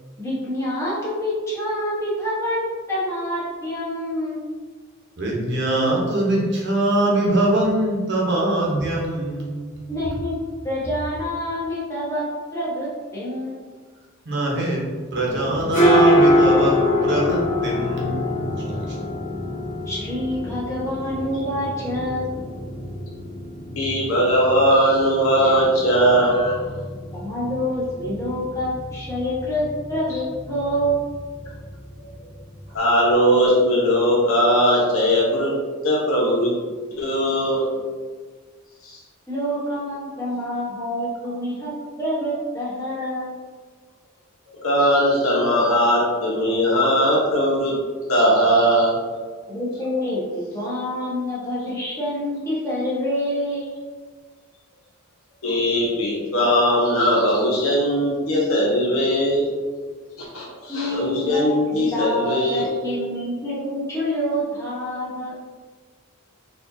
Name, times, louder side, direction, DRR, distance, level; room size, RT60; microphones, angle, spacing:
voice 1, 0.2-4.5 9.9-10.3 10.6-12.3 12.5-13.6 19.9-22.3 27.1-31.1 39.3-41.7 42.0-43.3 49.5-53.7 60.7-65.4, equal, 15° left, -8 dB, 1.1 m, -27 dB
voice 2, 5.2-9.9 14.3-19.1, right 1 dB, 55° right, -3 dB, 0.8 m, -23 dB
sound 1, 15.3-32.8, left 1 dB, 40° left, 1.3 m, -25 dB
voice 3, 23.8-26.6 32.7-36.6 37.0-37.7 38.8-39.0 44.6-47.8 48.1-49.0 55.4-59.5 60.3-62.6, equal, 80° left, -4 dB, 1.0 m, -19 dB
4.3 x 2.5 x 2.7 m, 1.5 s
head